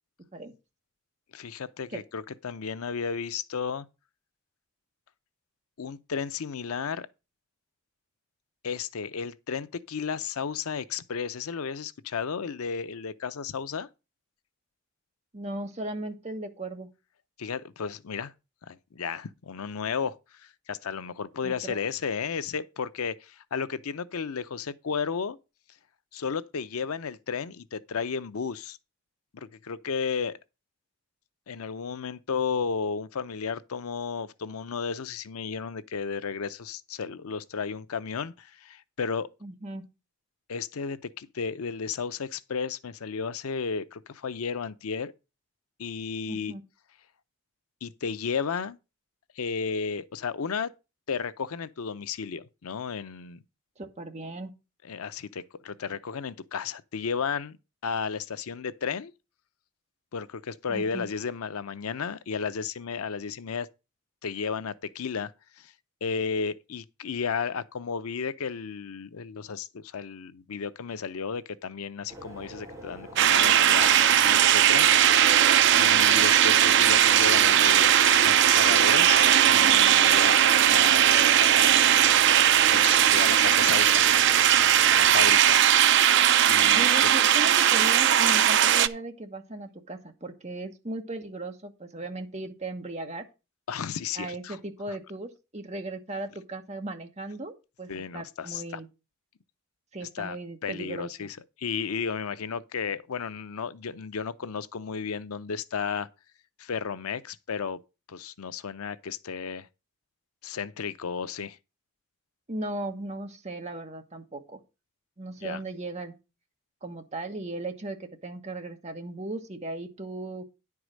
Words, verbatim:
diferente. Fíjate que ¿Qué? creo que también había visto un tren similar, este, el tren Tequila Sauza Express. ¿Ese lo habías escuchado? ¿El de, el de Casa Sauza? No, solamente el de Cuervo. Fíjate, pues mira, ah, ya, uno nuevo, que hasta a lo mejor podría ser Otro. ese, ¿eh? Ese, porque a lo que entiendo que el de José Cuervo solo te lleva en el tren y te trae en bus, porque creo que en algún momento un familiar tomó, tomó uno de esos y sí me dijeron de que de regreso se los trae un camión, pero Ujú. este de, Tequi- de- del de Sausa Express me salió hace, creo que fue ayer o antier, y, Ujú. y te lleva, eh, o sea, una, te recogen en tu domicilio, ¿no? En, Súper bien. eh, así te, co- te recogen en tu casa, te llevan a la estación de tren, pero creo que es por ahí de las Ujú. diez de ma- la mañana y a las diez y me- a las diez y media te llevan a Tequila. Eh, y y a, a como vi de que el, el- los as- o sea, el video que me salió de que también, así como dices, de que te dan de comer en el lugar de, de tren y después creo que ya te llevan al, a tus paradores y a, a, este, a la Casa Sauza, a la fábrica. Y Oye, pues sí, suena súper bien y me encantó la idea de que pasan a tu casa, porque es muy peligroso, pues obviamente irte a embriagar ah, sí, a cierto. ese tipo de tours y regresar a tu casa manejando, pues Sí, no, está está, está muy, sí, está Está muy peligroso. peligrosísimo. Y, y digo, me imagino que, bueno, no, yo, yo no conozco muy bien dónde está Ferromex, pero pues no suena a que esté céntrico, ¿o sí? No, no sé, la verdad tampoco. No sé Ya. dónde llegan como tal y el hecho de que te tengan que regresar en bus y de ahí tú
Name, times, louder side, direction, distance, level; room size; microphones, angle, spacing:
voice 1, 1.3-3.9 5.8-7.1 8.6-13.9 17.4-18.3 18.7-25.4 26.1-28.8 29.3-30.4 31.5-39.3 40.5-45.1 45.8-46.5 47.8-48.8 49.4-50.7 51.1-53.4 54.8-57.6 57.8-59.1 60.1-63.7 64.2-65.7 66.0-75.3 75.8-80.4 80.7-82.0 82.7-84.0 84.9-85.6 86.5-87.1 93.7-94.6 94.9-95.0 97.9-98.6 100.0-100.4 100.6-106.1 106.6-107.8 108.1-109.7 110.4-111.6 115.4-115.6, left 6 dB, 85° left, 0.6 m, -33 dB
voice 2, 15.3-16.9 21.4-21.8 39.4-39.8 46.3-46.6 53.8-54.5 60.7-61.1 86.7-93.2 94.1-98.9 99.9-101.3 112.5-114.6 115.2-116.1 116.8-120.4, right 2 dB, 30° right, 1.2 m, -37 dB
sound 1, 72.1-85.3, right 1 dB, 15° right, 2.6 m, -44 dB
sound 2, 73.2-88.9, right 10 dB, 55° right, 0.5 m, -19 dB
10.0 x 4.8 x 6.3 m
head